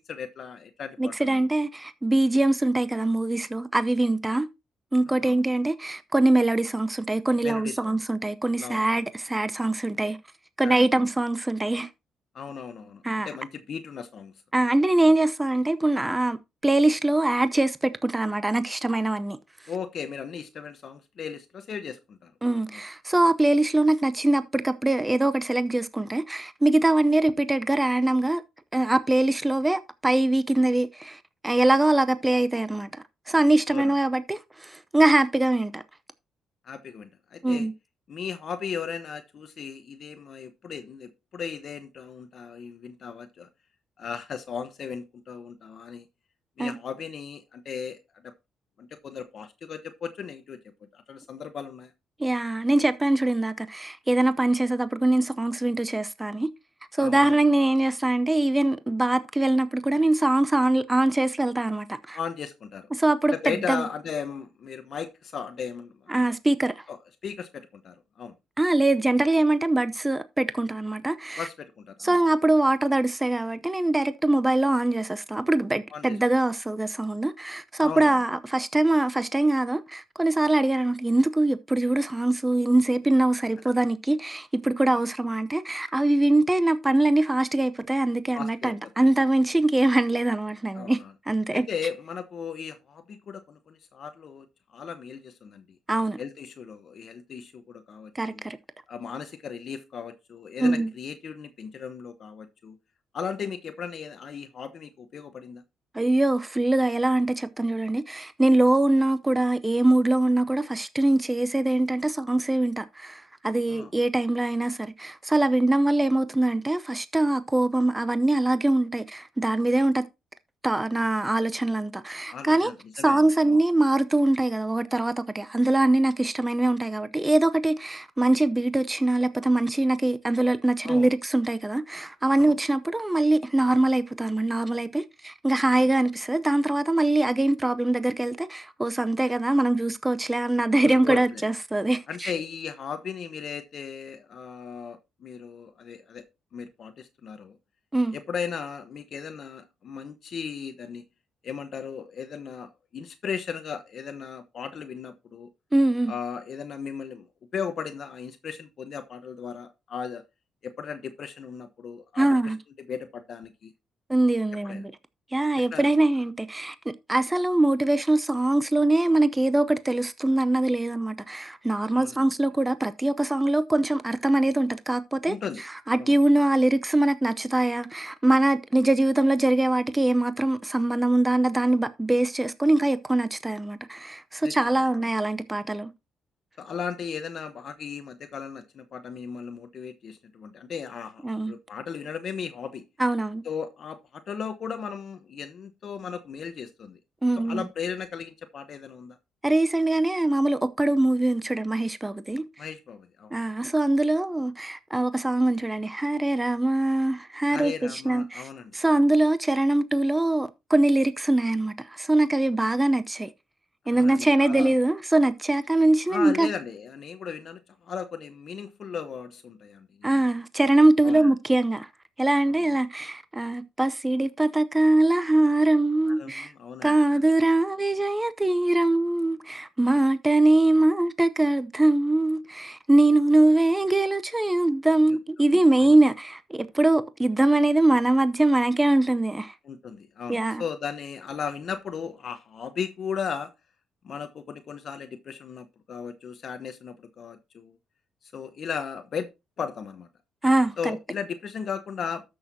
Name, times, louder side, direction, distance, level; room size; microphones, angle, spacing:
voice 1, 0.0-1.4 5.2-5.4 7.4-8.0 8.6-9.1 10.6-11.0 12.3-14.3 19.7-22.3 22.7-22.8 33.7-33.9 36.6-37.7 38.1-43.5 44.0-46.1 46.6-48.3 48.8-50.6 50.9-51.9 57.0-57.4 62.1-62.9 63.3-66.3 66.9-67.0 67.2-68.3 71.4-72.2 75.9-76.2 77.8-78.2 88.3-88.7 90.7-91.1 91.5-95.7 96.2-98.4 98.9-102.8 103.1-105.6 113.7-113.9 122.3-123.6 130.8-131.1 132.4-132.5 140.8-141.4 142.1-146.2 146.5-147.6 148.1-151.0 151.4-155.5 156.1-157.3 157.5-160.2 160.6-163.7 164.6-164.8 165.7-165.8 171.9-172.2 175.2-175.6 176.0-176.1 184.4-185.1 186.6-192.8 193.4-197.0 197.4-199.2 202.6-203.3 207.5-209.1 213.8-214.7 216.1-220.2 221.0-221.3 222.5-222.6 226.1-227.3 235.1-235.2 235.8-236.0 239.6-243.5 244.0-247.8 248.2-249.3 249.6-250.1 250.8-252.2, left 6 dB, 55° left, 1.0 m, -36 dB
voice 2, 1.0-4.5 4.9-10.2 10.6-11.9 13.0-13.3 14.5-16.4 16.6-19.4 22.4-28.4 28.7-35.8 37.4-37.7 46.6-46.8 52.2-56.5 56.9-62.2 62.9-63.9 66.1-66.8 68.6-71.5 72.0-91.0 91.3-91.6 95.9-96.2 98.1-98.6 100.6-100.9 105.9-120.1 120.6-122.8 123.0-142.3 147.9-148.1 155.7-156.1 162.2-162.6 164.1-164.9 165.3-175.3 175.9-185.9 191.2-191.5 193.0-193.4 197.2-197.7 199.4-202.4 203.3-213.3 213.9-216.5 220.0-221.9 222.2-226.5 226.8-239.5 240.3-240.6 250.4-251.0, right 2 dB, 15° right, 0.7 m, -23 dB
13.5 x 6.4 x 2.8 m
cardioid pair, 90°, 0 cm